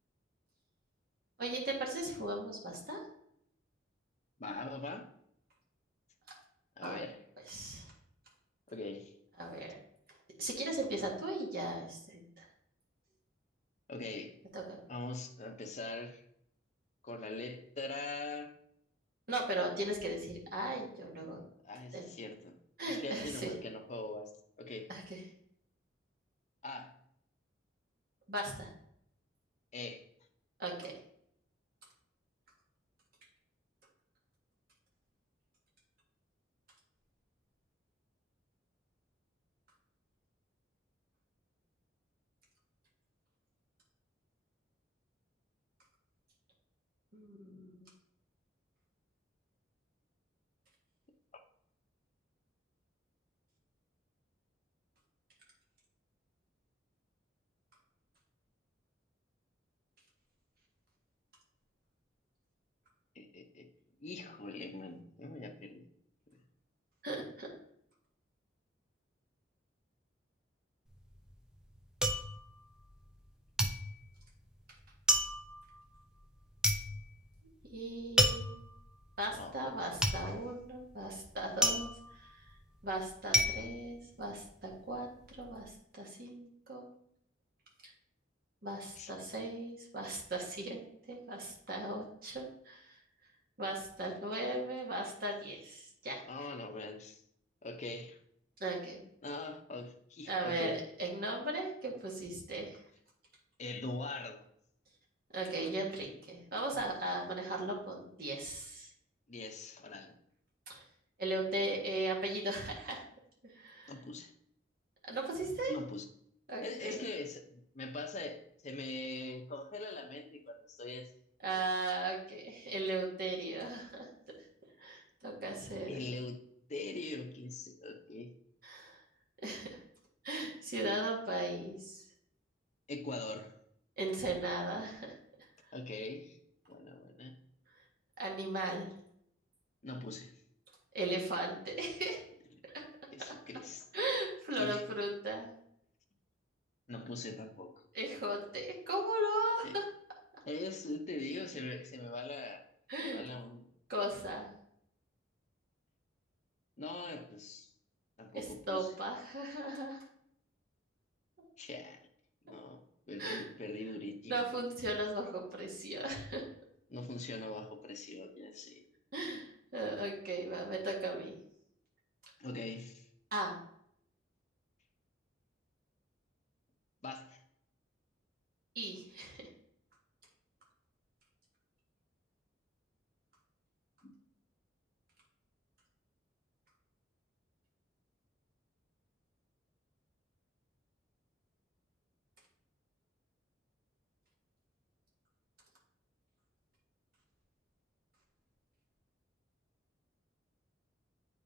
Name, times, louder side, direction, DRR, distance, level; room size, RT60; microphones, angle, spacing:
voice 1, 1.4-3.0 6.8-7.0 7.5-7.9 9.4-9.8 10.4-12.4 14.5-14.8 19.3-21.4 21.9-22.0 22.8-23.5 24.9-25.2 28.3-28.7 30.6-30.9 47.1-47.9 67.0-67.5 77.7-78.6 79.2-82.4 82.8-86.9 88.6-90.8 91.1-93.0 93.6-96.2 98.6-99.0 100.3-102.8 105.3-108.9 110.7-110.8 111.2-113.0 113.5-113.9 115.1-115.8 116.5-117.0 121.4-124.1 124.8-126.0 128.6-129.0 129.4-129.8 130.2-132.0 134.0-135.1 138.2-138.9 140.9-142.2 142.7-142.8 143.9-145.5 147.9-149.8 152.9-153.2 153.9-154.5 158.3-160.0 163.2-163.5 164.3-166.5 169.1-171.3 173.3-173.6 178.7-179.5, right 1 dB, 50° right, -1 dB, 1.6 m, -37 dB
voice 2, 4.4-5.1 6.8-7.2 8.7-9.1 13.9-14.4 14.9-16.2 17.0-18.6 21.6-22.6 22.8-24.3 24.6-24.9 26.6-27.0 29.7-30.1 63.2-63.7 64.0-65.8 66.3-66.4 79.3-79.8 89.0-89.1 96.3-97.2 97.6-98.2 99.2-100.8 103.6-104.5 109.3-110.2 113.9-114.3 115.7-116.0 116.6-121.1 121.5-121.6 125.9-126.4 126.7-128.3 132.9-133.6 135.7-136.4 136.7-137.4 139.8-140.4 143.1-143.8 144.6-145.0 146.9-147.8 149.6-149.7 150.5-152.7 152.9-153.7 156.8-157.7 158.2-158.9 161.6-162.1 162.4-164.4 166.9-168.8 172.4-173.1 177.0-177.4 184.0-184.1, left 2 dB, 40° left, 5 dB, 0.7 m, -43 dB
sound 1, 70.9-73.3 73.6-84.7 85.0-85.6, equal, 5° right, 0.5 m, -33 dB
8.6 x 4.5 x 2.7 m, 0.69 s
head